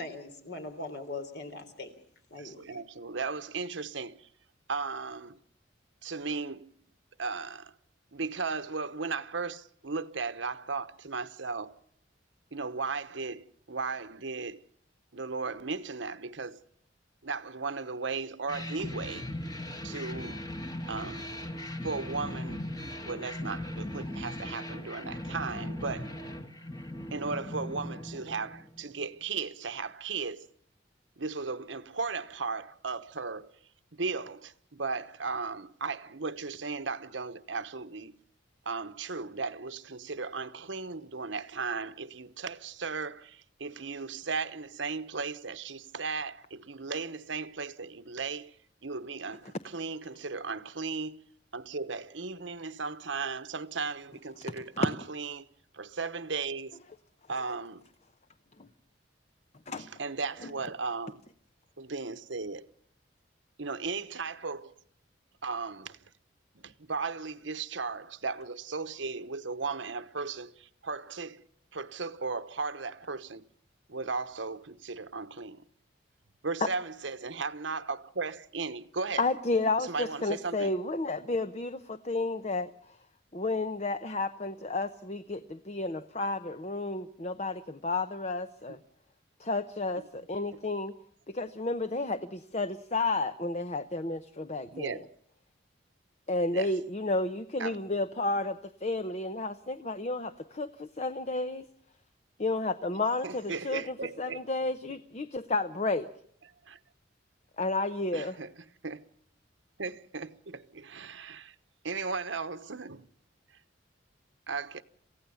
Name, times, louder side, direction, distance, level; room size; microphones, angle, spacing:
voice 1, 0.0-1.9 2.3-2.8, left 2 dB, 55° left, 3.6 m, -40 dB
voice 2, 2.3-4.3 4.7-5.4 6.0-6.7 7.2-7.7 8.1-11.8 12.5-14.6 15.1-16.6 17.2-19.3 19.8-20.4 20.9-21.3 21.8-22.7 23.0-26.1 27.1-30.5 31.2-33.5 33.9-38.2 38.6-48.5 48.8-51.2 51.5-55.5 55.7-56.8 57.3-57.9 59.8-61.2 61.8-62.7 63.6-64.7 65.4-66.0 66.6-71.4 71.7-73.4 73.9-75.6 76.4-79.2 79.8-80.7 88.7-88.8 94.7-95.1 96.5-96.7 97.6-98.0 103.2-104.7 106.6-106.8 108.1-108.5 108.8-109.1 109.8-111.5 111.8-113.1 114.5-114.8, right 4 dB, 75° right, 1.1 m, -36 dB
sound 1, 18.5-29.0, left 1 dB, 20° left, 1.6 m, -39 dB
voice 3, 79.2-82.7 83.3-88.8 89.4-90.9 91.3-95.0 96.3-101.6 102.4-106.1 107.6-108.4, left 2 dB, 35° left, 0.8 m, -32 dB
28.0 x 16.0 x 7.1 m
head